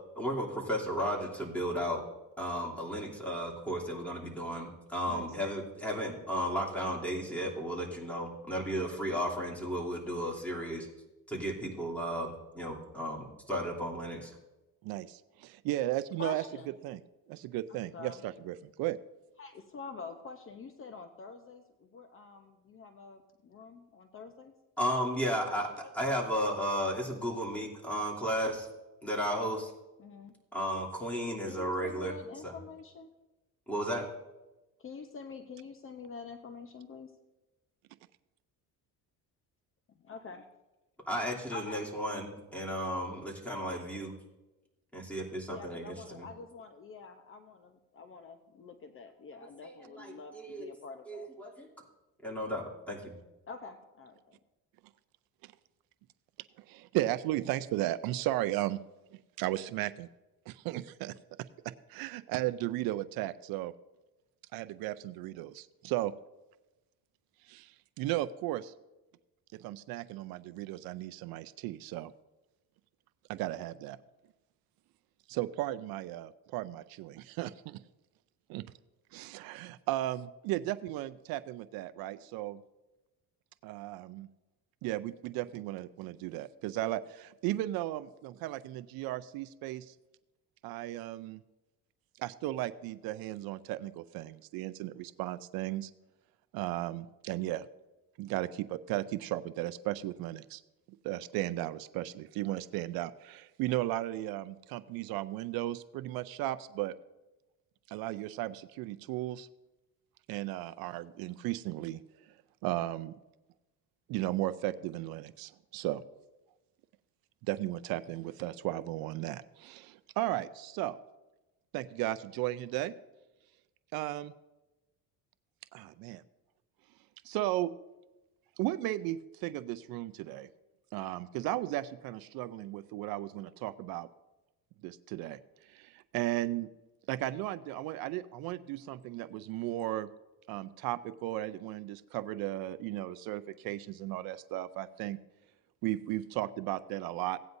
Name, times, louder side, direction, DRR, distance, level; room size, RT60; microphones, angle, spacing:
voice 1, 0.1-2.0 2.4-10.9 11.3-14.3 24.8-28.7 29.0-29.7 30.5-32.1 32.4-32.5 33.7-34.1 41.1-44.1 44.9-46.3 49.6-50.7 51.1-51.7 52.2-53.1, equal, 5° left, -3 dB, 2.9 m, -34 dB
voice 2, 14.8-16.4 16.8-17.0 17.3-19.0 55.4-55.5 56.6-58.8 59.4-60.1 60.5-61.1 61.6-63.7 64.5-66.1 67.5-68.7 69.5-72.1 73.3-74.0 75.3-77.8 78.5-78.6 79.1-82.6 83.6-84.3 84.8-89.9 90.6-91.4 92.2-95.9 96.5-97.7 98.2-100.6 101.0-106.9 107.9-109.5 110.3-112.0 112.6-113.1 114.1-116.0 117.4-121.0 121.7-122.9 123.9-124.3 125.7-126.2 127.2-127.7 128.6-130.5 130.9-134.1 134.8-136.7 137.1-140.1 140.5-145.2 145.8-147.4, right 15 dB, 75° right, 13 dB, 0.5 m, -35 dB
voice 3, 16.2-16.7 17.9-18.2 19.4-24.5 30.0-30.3 31.5-33.1 34.8-37.2 40.0-40.5 41.5-41.8 45.5-51.3 53.5-54.4, left 4 dB, 35° left, 6 dB, 0.8 m, -46 dB
16.5 x 9.4 x 2.6 m, 1.0 s
cardioid pair, 115°, 36 cm